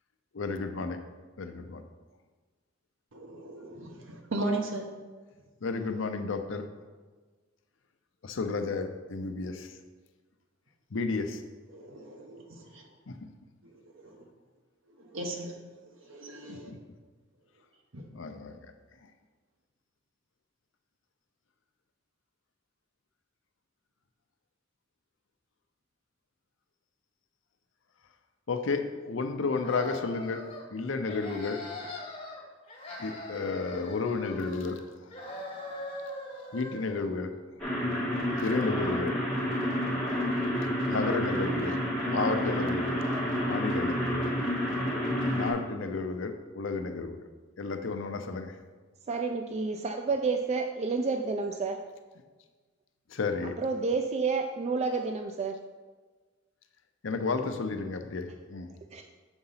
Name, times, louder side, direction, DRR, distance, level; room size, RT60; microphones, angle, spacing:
voice 1, 0.4-1.0 1.4-1.8 5.6-6.6 8.2-9.7 10.9-11.4 13.1-13.2 16.5-16.8 18.1-18.6 28.5-30.4 30.7-31.6 33.0-34.8 36.5-37.3 38.4-39.1 40.9-41.8 42.0-43.0 43.4-44.3 45.3-47.2 47.6-48.6 53.1-53.6 57.0-58.7, left 4 dB, 70° left, 7 dB, 0.6 m, -32 dB
voice 2, 3.1-4.8 11.7-12.9 13.6-14.2 15.0-15.6 16.0-16.7 17.9-18.1, right 2 dB, 70° right, 2 dB, 1.1 m, -37 dB
sound 1, 29.5-30.7 31.0-32.4 32.7-34.8 35.1-37.1, left 1 dB, 30° left, 1.6 m, -41 dB
sound 2, 37.6-45.5, equal, 5° left, 1.8 m, -29 dB
voice 3, 49.1-51.8 53.6-55.6 58.9-59.0, right 4 dB, 35° right, 5 dB, 0.3 m, -30 dB
7.1 x 3.9 x 5.6 m, 1.4 s
head